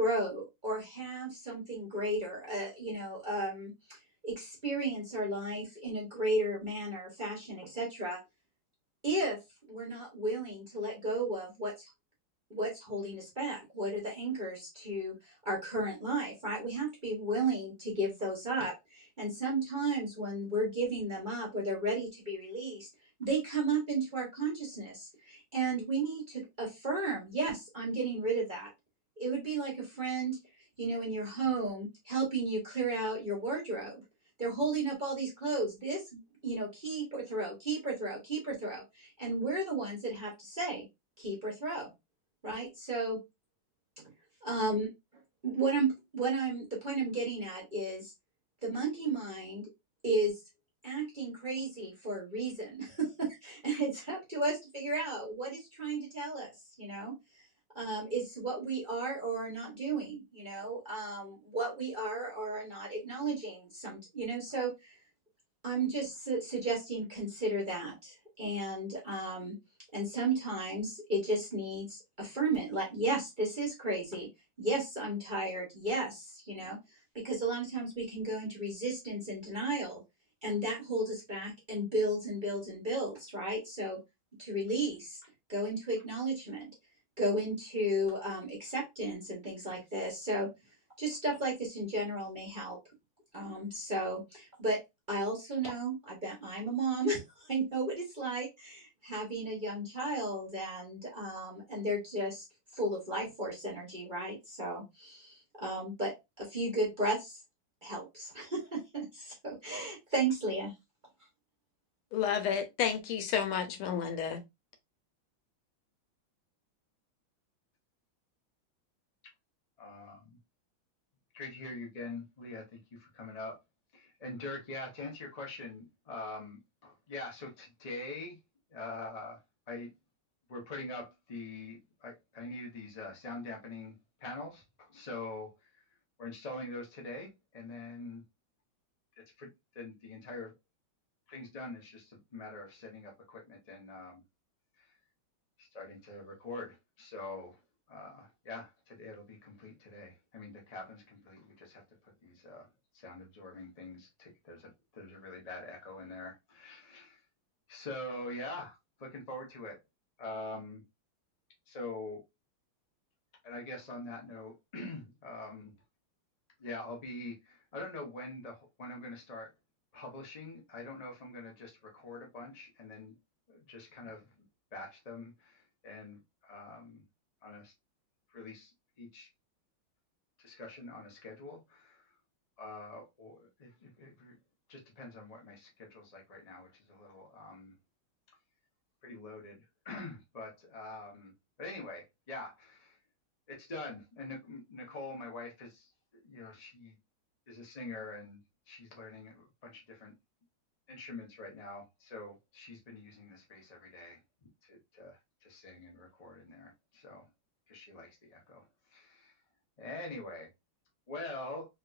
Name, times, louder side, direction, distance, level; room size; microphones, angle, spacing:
voice 1, 0.0-3.7 4.2-8.2 9.0-9.4 9.7-11.9 12.5-22.9 23.2-28.7 29.2-30.4 30.8-34.0 34.4-40.8 41.2-41.9 42.4-43.2 44.4-44.9 45.4-48.1 48.6-49.7 50.0-50.4 50.8-56.5 56.8-57.2 57.7-64.9 65.6-69.5 69.9-74.3 74.6-76.8 77.1-80.0 80.4-84.0 84.4-85.2 85.5-86.7 87.2-90.5 91.0-92.8 93.3-94.8 95.1-102.4 102.7-107.4 107.8-110.7, right 2 dB, 30° right, 0.9 m, -34 dB
voice 2, 112.1-114.4, left 8 dB, 90° left, 1.6 m, -31 dB
voice 3, 119.8-120.4 121.3-123.6 123.9-128.4 128.7-129.4 129.7-129.9 130.5-133.9 134.2-135.8 136.2-138.2 139.2-140.5 141.3-144.2 144.8-144.9 145.6-147.6 147.9-151.8 152.2-152.7 152.9-157.2 157.7-159.8 160.2-160.8 161.7-162.2 163.4-165.7 166.6-169.5 169.9-173.1 173.5-174.3 174.7-177.0 177.4-177.7 178.3-178.7 179.0-179.3 180.4-182.1 182.6-184.4 184.7-187.7 189.0-191.3 191.6-193.0 193.5-195.9 196.1-196.9 197.5-198.4 198.7-200.1 200.9-204.2 204.6-207.3 207.7-208.6 208.9-209.3 209.8-210.5 211.1-211.7, left 2 dB, 50° left, 0.4 m, -45 dB
3.4 x 2.9 x 2.4 m
omnidirectional pair, 2.3 m